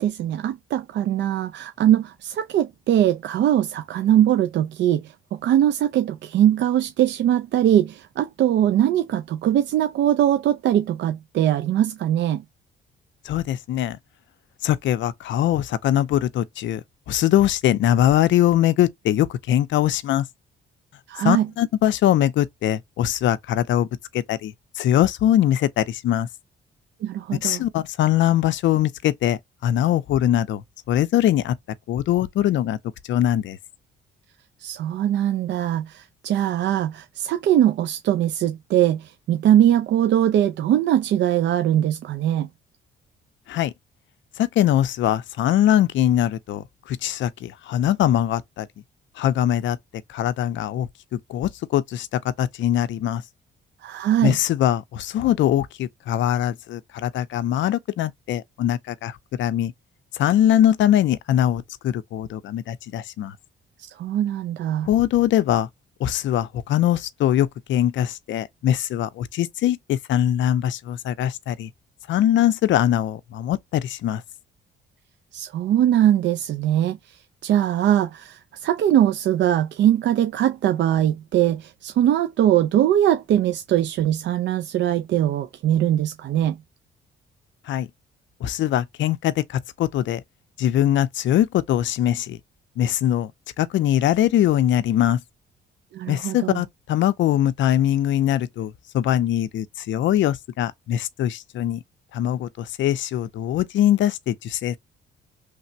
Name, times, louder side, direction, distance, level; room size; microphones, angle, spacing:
voice 1, 0.0-12.4 21.1-21.5 27.0-27.6 34.6-42.5 53.8-54.4 64.0-64.9 75.3-86.6 95.9-96.6, right 11 dB, 65° right, 0.4 m, -21 dB
voice 2, 13.2-14.0 14.6-20.3 21.2-23.9 24.1-26.3 27.4-31.6 31.9-32.8 33.1-33.6 43.5-43.7 44.4-48.7 49.2-49.8 50.1-53.2 54.2-59.7 60.1-63.4 64.9-65.7 66.0-71.7 72.1-74.2 87.7-87.9 88.4-90.2 90.6-92.4 92.8-93.3 93.6-95.2 96.1-101.8 102.1-104.8, left 11 dB, 70° left, 0.5 m, -22 dB
3.2 x 2.1 x 2.6 m
cardioid pair, 90°, 20 cm